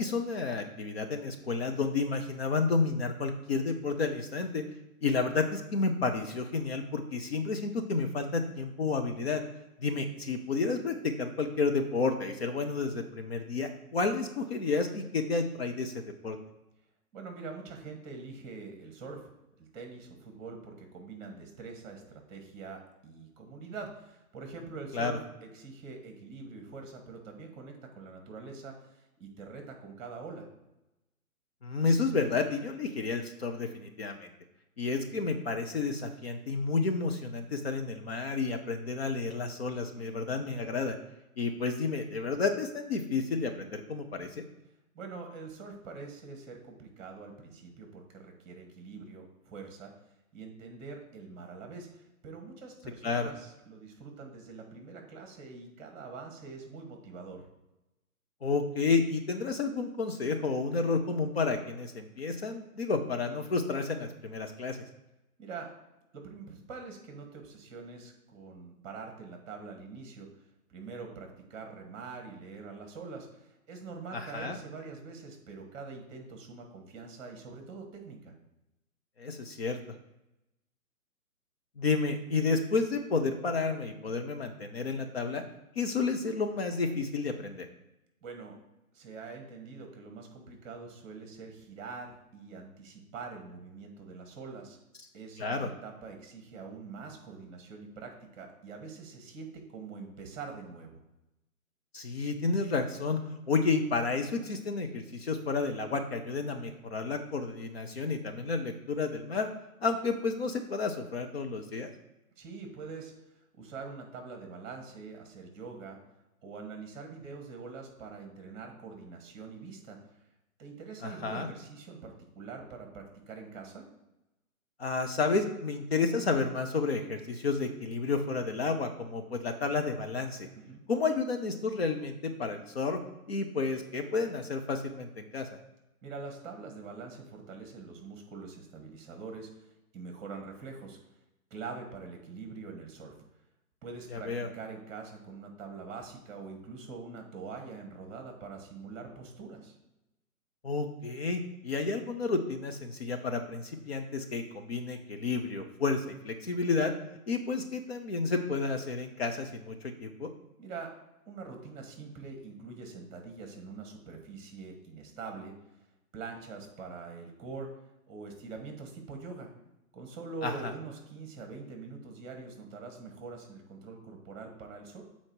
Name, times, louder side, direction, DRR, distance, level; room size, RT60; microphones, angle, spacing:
voice 1, 0.0-4.6 5.0-9.4 9.8-16.4 24.9-25.1 31.6-34.3 34.8-40.9 41.4-44.4 53.0-53.3 58.4-64.8 74.1-74.6 79.2-79.8 81.8-85.4 85.8-87.7 95.4-95.7 101.9-109.5 109.8-111.9 121.0-121.5 124.8-130.5 130.9-133.0 133.3-135.5 144.1-144.5 150.6-156.9 157.3-159.7 160.0-160.3 170.4-170.7, left 4 dB, 45° left, 5 dB, 0.9 m, -31 dB
voice 2, 17.1-19.2 19.6-30.5 39.9-40.2 44.9-49.9 50.3-57.4 65.4-65.7 66.1-70.3 70.7-78.3 88.2-88.6 88.9-94.8 95.1-101.0 112.4-113.1 113.6-116.0 116.4-120.2 120.6-123.9 130.6-130.8 136.0-141.0 141.5-143.1 143.8-149.7 160.6-160.9 161.2-165.5 166.1-167.7 168.1-169.5 169.9-175.0, right 4 dB, 20° right, 3 dB, 1.6 m, -44 dB
7.7 x 4.3 x 4.6 m, 0.95 s
figure-of-eight pair, 140°, 44 cm